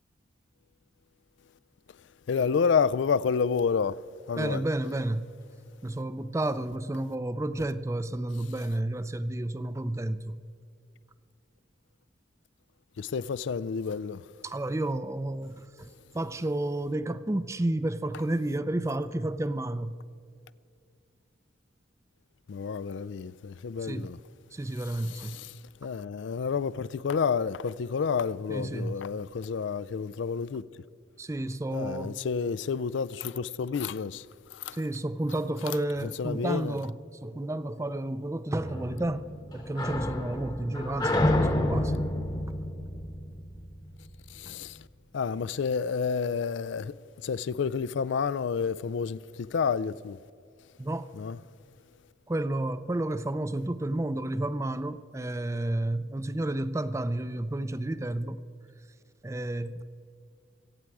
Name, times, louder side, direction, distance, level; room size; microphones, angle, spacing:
voice 1, 2.3-4.0 4.3-4.7 13.0-14.2 22.5-24.2 24.9-25.5 25.8-30.6 31.7-34.3 34.5-34.8 36.0-36.8 44.3-44.8 45.1-46.9 47.2-50.2 51.2-51.4, left 6 dB, 70° left, 0.4 m, -29 dB
voice 2, 4.4-5.3 5.8-10.4 14.4-20.0 23.8-24.1 24.5-25.4 28.5-29.0 31.2-32.2 34.7-42.0 44.5-44.6 50.8-51.1 52.3-58.4 59.2-59.8, right 1 dB, 15° right, 0.4 m, -31 dB
sound 1, 38.6-44.0, left 1 dB, 20° left, 1.0 m, -29 dB
23.5 x 9.1 x 4.8 m
head